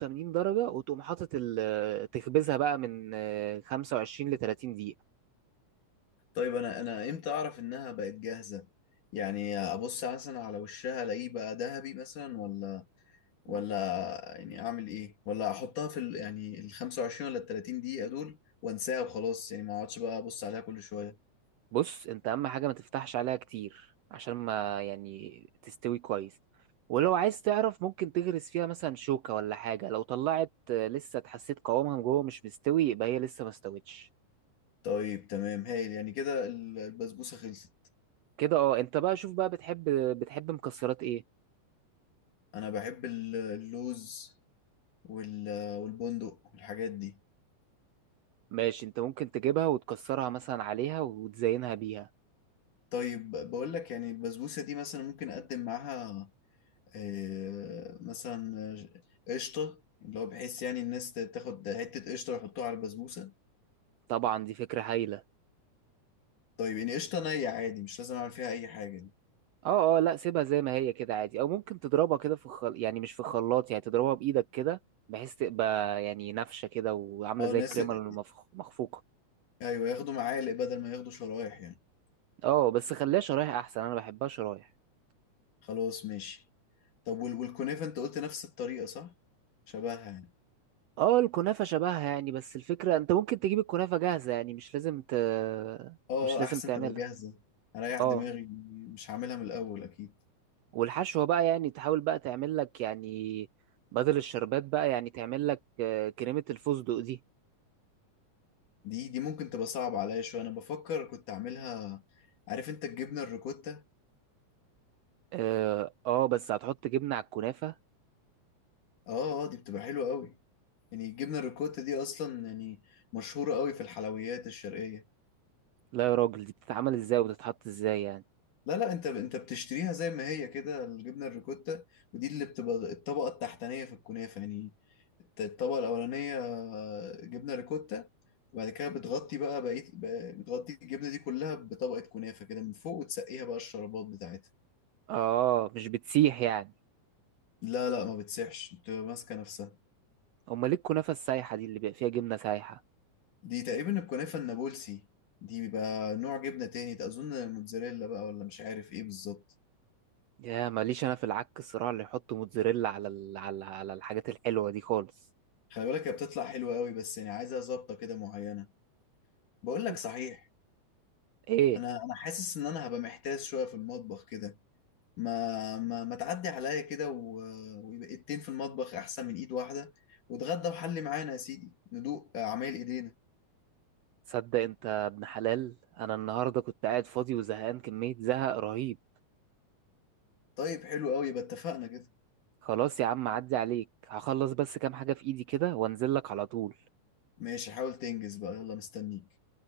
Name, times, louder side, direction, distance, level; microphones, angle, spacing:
voice 1, 0.0-4.9 21.7-26.3 26.9-34.1 38.4-41.2 48.5-52.1 64.1-65.2 69.6-74.8 75.1-79.0 82.4-84.7 91.0-95.9 96.3-97.0 98.0-98.2 100.7-103.5 103.9-107.2 115.3-117.7 125.9-128.2 145.1-146.7 150.5-152.8 160.4-165.1 171.5-171.8 184.3-189.0 192.6-196.7, right 13 dB, 80° right, 1.5 m, -31 dB
voice 2, 6.4-8.7 9.1-12.9 13.5-21.2 34.8-37.7 42.5-44.3 45.0-47.2 52.9-56.3 56.9-58.9 59.3-63.3 66.6-69.1 77.4-78.0 79.6-81.7 85.6-86.4 87.1-89.1 89.7-90.3 96.1-97.4 97.7-100.1 108.8-112.0 112.5-113.8 119.1-120.4 120.9-125.0 128.7-134.7 135.4-138.1 138.5-144.4 147.6-149.8 153.4-155.1 155.4-159.4 165.7-168.7 169.6-170.5 171.7-174.6 175.2-179.9 180.3-183.1 190.6-192.1 197.4-199.3, left 8 dB, 85° left, 4.2 m, -36 dB
omnidirectional pair, 3.5 m